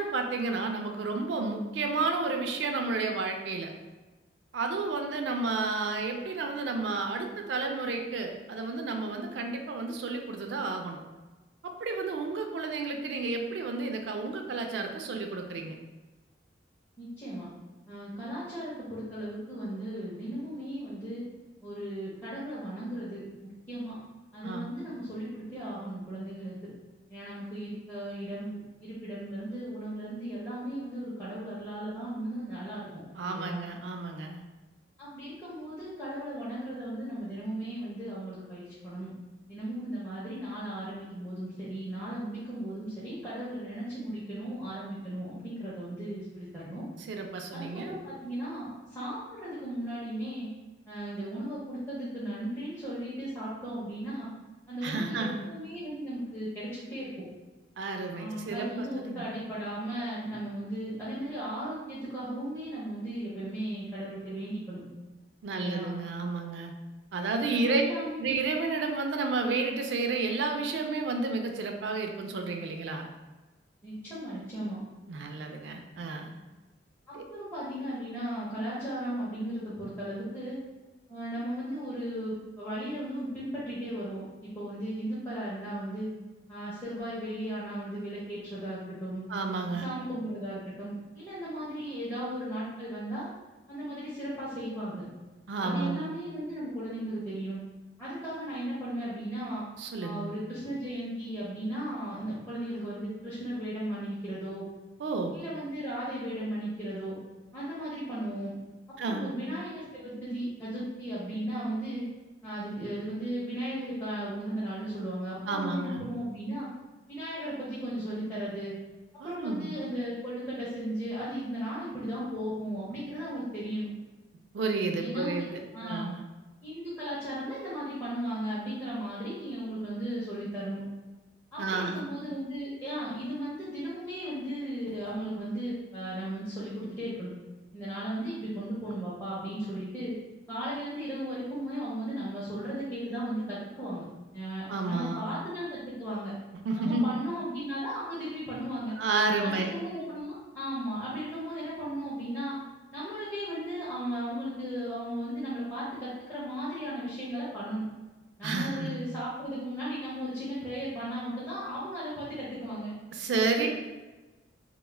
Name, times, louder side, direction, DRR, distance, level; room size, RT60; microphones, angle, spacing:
voice 1, 0.0-3.7 4.5-11.0 11.6-15.8 24.4-24.7 33.2-34.4 47.1-47.9 54.8-55.4 57.8-58.7 59.0-59.3 65.4-66.7 67.1-67.8 68.2-73.1 75.1-76.3 77.1-77.3 89.3-89.9 95.5-96.1 99.8-100.3 105.0-105.3 109.0-109.3 115.5-116.0 119.2-119.7 124.5-126.2 131.6-132.0 144.7-145.2 146.6-147.1 149.0-149.7 158.4-159.0 163.1-163.7, right 3 dB, 70° right, 4 dB, 0.3 m, -31 dB
voice 2, 17.0-17.5 17.9-21.2 21.6-24.0 24.3-26.5 27.1-32.9 33.2-33.6 35.0-39.1 39.5-46.9 47.5-50.5 50.9-54.3 54.7-57.1 58.2-64.8 65.5-65.9 67.5-68.4 73.8-74.8 77.1-80.6 81.1-86.1 86.5-89.3 89.7-93.3 93.7-95.1 95.6-97.6 98.0-99.6 100.0-104.6 105.3-107.2 107.5-108.5 109.0-112.0 112.4-116.7 117.1-118.7 119.2-123.9 125.0-125.5 125.7-126.1 126.6-130.9 131.5-137.3 137.7-140.1 140.5-144.1 144.3-146.3 146.7-148.9 149.4-152.6 152.9-157.9 158.4-162.9 163.6-163.7, right 1 dB, 10° left, -11 dB, 0.6 m, -36 dB
2.2 x 2.1 x 3.2 m, 1.2 s
head